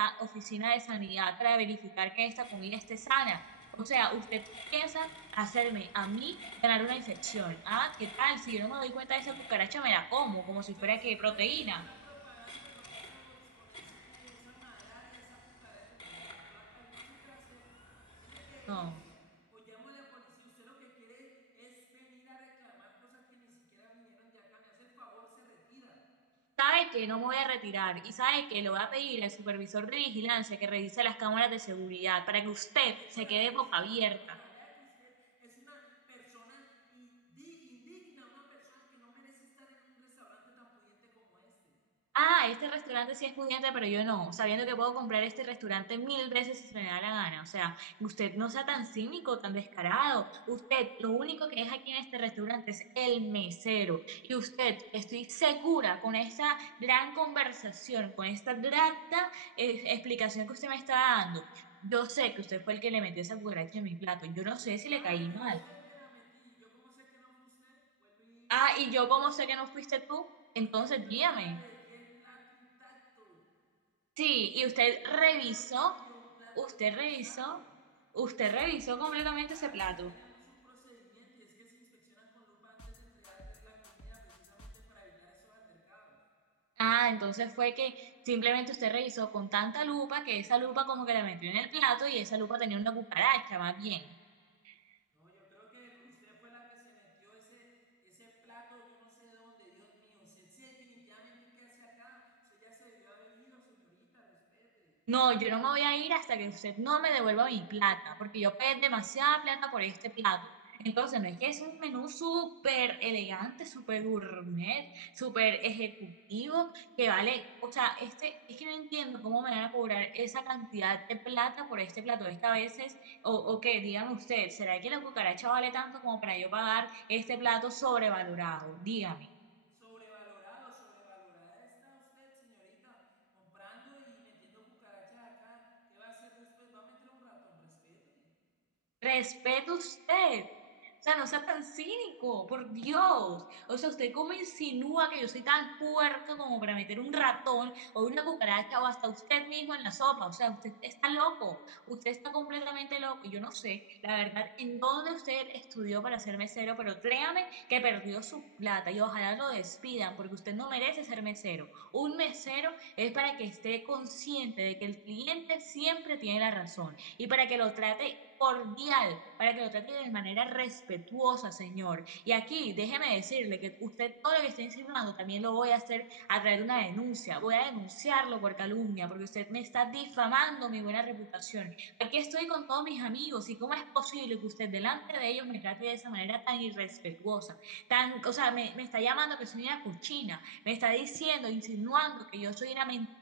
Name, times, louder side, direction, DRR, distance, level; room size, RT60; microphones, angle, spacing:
voice 1, 0.0-3.4 3.7-4.4 4.7-11.8 18.7-18.9 26.6-34.2 42.1-61.4 61.8-65.6 68.5-70.3 70.6-71.6 74.2-75.9 76.6-77.6 78.1-80.1 86.8-94.0 105.1-110.5 110.8-129.3 139.0-140.5 141.0-168.1 168.4-193.1, right 8 dB, 90° right, 15 dB, 0.5 m, -32 dB
sound 1, 2.3-19.1, equal, 25° left, 2.6 m, -53 dB
voice 2, 10.5-17.7 18.2-19.2 19.5-26.0 32.7-41.7 64.9-68.6 70.6-73.4 74.2-77.7 79.4-86.2 95.1-97.7 98.0-105.0 129.7-133.0 133.3-138.3, right 1 dB, 5° left, -4 dB, 3.3 m, -58 dB
sound 2, 78.4-78.7 79.0-79.9 82.8-83.0 83.2-83.6 83.8-84.8, equal, 90° left, 1.7 m, -51 dB
28.0 x 13.5 x 8.4 m, 2.1 s
head